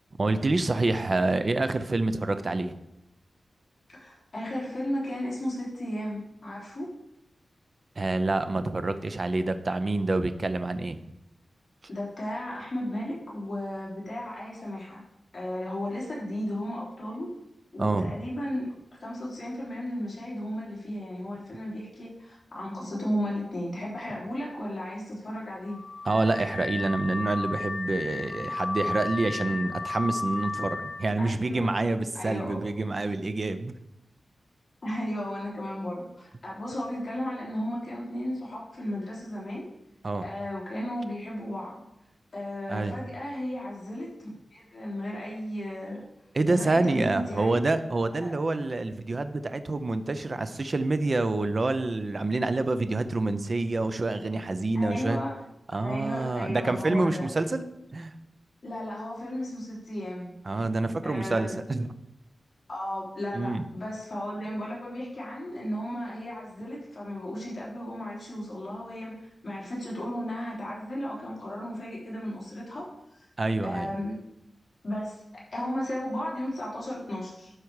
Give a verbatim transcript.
ما قلتليش صحيح، آه، ايه اخر فيلم اتفرجت عليه؟ اخر فيلم كان اسمه ست ايام، عارفه؟ آه لا، ما اتفرجتش عليه. ده بتاع مين ده وبيتكلم عن ايه؟ ده بتاع احمد مالك وبتاع آية سماحة. آه هو لسه جديد، هم ابطاله. اه. وتقريبا خمسة وتسعين في المية من المشاهد هم اللي فيها، يعني هو الفيلم بيحكي عن قصتهم هما الاتنين. تحب احرقهولك ولا عايز تتفرج عليه؟ اه لا، احرقي لي. انا من النوع اللي بحب آه، حد يحرق لي عشان اتحمس ان انا اتفرج، يعني مش بيجي ايوه، معايا بالسلب، ايوه. بيجي معايا بالايجاب. ايوه، وانا كمان برضو. آه بص، هو بيتكلم على ان هما كانوا اتنين صحاب في المدرسة زمان. اه. آه وكانوا بيحبوا بعض. آه ايوه. فجأة هي عزلت من غير من غير أي ايه ده؟ من غير أي ثانية، تهديد هو يعني. ده هو ده اللي هو ال- الفيديوهات بتاعتهم منتشرة على السوشيال ميديا، واللي هو اللي عاملين عليها بقى فيديوهات رومانسية وشوية اغاني حزينة أيوه، وشوية. أيوه، اه، ده أيوه، كان فيلم هو مش ده. مسلسل؟ لا، لا، هو فيلم اسمه ست أيام. اه، ده انا فاكره آه مسلسل. اه لا، لا، امم. بس فهو زي ما بقولك بقى بيحكي عن ان هما هي عزلت، فما بقوش يتقابلوا، وهو ما عرفش يوصل لها، وهي ما عرفتش تقول له انها هتعزل، او كان قرار مفاجئ كده من اسرتها. ايوه، ايوه. آم، بس هما سابوا بعض يوم تسعتاشر اتناشر.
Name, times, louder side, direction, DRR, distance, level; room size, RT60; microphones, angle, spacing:
voice 1, 0.2-2.7 8.0-11.0 17.8-18.1 26.1-33.7 40.0-40.2 42.7-42.9 46.3-55.2 55.7-57.7 57.9-58.1 60.5-61.9 63.3-63.6 73.4-73.9, right 2 dB, 40° right, 10 dB, 0.5 m, -27 dB
voice 2, 3.9-6.9 11.9-15.0 15.3-17.3 17.7-18.7 19.0-25.8 31.2-31.7 32.1-32.6 34.8-39.6 40.2-41.7 42.3-46.0 46.4-47.6 48.0-48.4 54.7-55.3 55.8-57.3 58.6-60.3 61.0-61.6 62.7-69.1 69.4-73.3 73.6-74.1 74.8-77.5, left 1 dB, 40° left, -5 dB, 3.6 m, -34 dB
Car / Alarm, 25.6-31.1, left 3 dB, 65° left, 1.5 m, -34 dB
12.0 x 4.9 x 4.8 m, 0.84 s
wide cardioid pair, 140°, 0 cm